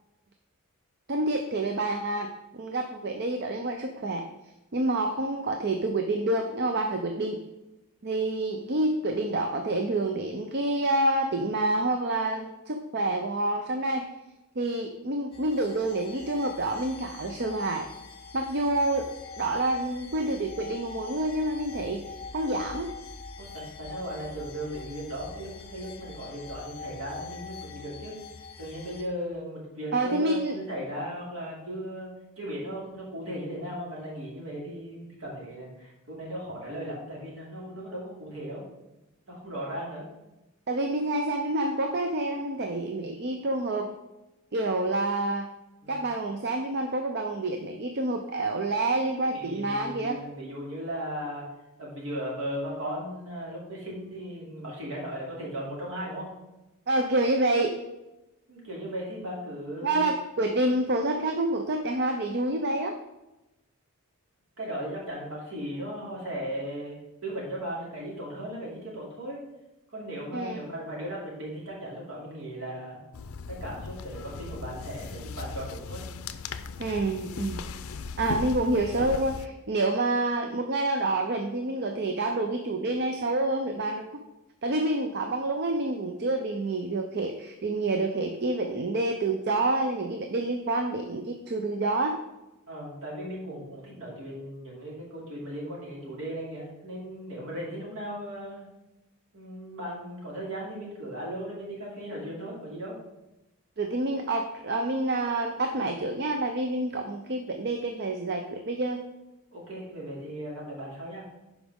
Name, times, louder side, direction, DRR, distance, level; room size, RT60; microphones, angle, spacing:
voice 1, 1.1-4.3 4.7-7.4 8.0-14.1 14.6-17.9 18.3-19.1 19.4-22.0 22.3-22.9 29.9-30.6 40.7-43.9 44.5-45.5 45.9-50.2 56.9-57.8 59.8-63.0 70.3-70.6 76.8-77.7 78.2-84.1 84.6-92.2 103.8-109.0, right 2 dB, 50° right, 5 dB, 0.6 m, -28 dB
sound 1, 15.3-29.0, left 4 dB, 25° left, 1.1 m, -44 dB
voice 2, 23.4-28.2 28.6-32.1 32.4-38.6 39.3-40.1 45.8-46.1 49.3-51.5 51.8-56.3 58.5-60.1 64.6-69.4 69.9-73.0 73.5-76.0 92.7-98.6 99.3-103.0 109.5-111.2, equal, 65° right, -4 dB, 2.9 m, -37 dB
sound 2, 73.1-79.5, left 4 dB, 75° left, 0.5 m, -38 dB
11.0 x 5.0 x 3.6 m, 0.98 s
head